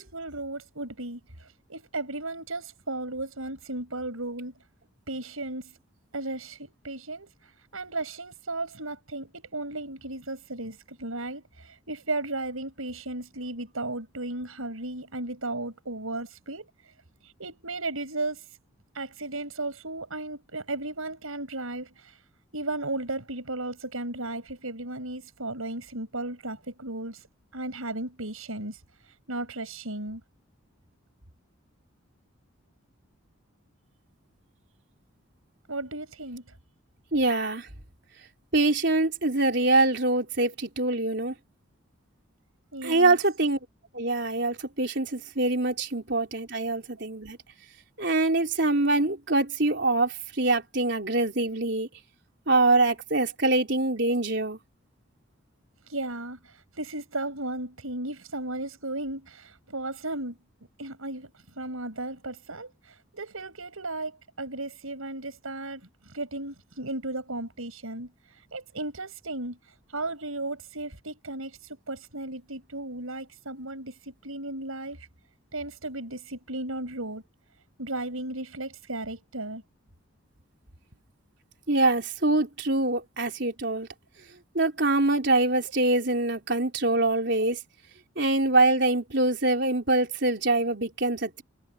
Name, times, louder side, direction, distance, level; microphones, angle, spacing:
voice 1, 0.0-4.5 5.1-5.8 6.1-16.7 17.2-18.5 18.9-22.2 22.5-27.3 27.5-30.2 35.7-36.4 42.7-43.2 55.9-60.4 60.8-69.6 69.9-75.1 75.5-77.2 77.8-79.6 87.3-87.5, right 2 dB, 85° right, 6.9 m, -35 dB
voice 2, 37.1-37.7 38.5-41.3 42.8-43.6 43.9-47.4 48.0-51.9 52.5-54.6 81.7-83.9 84.5-87.6 88.2-91.4, right 2 dB, 55° right, 4.2 m, -24 dB
head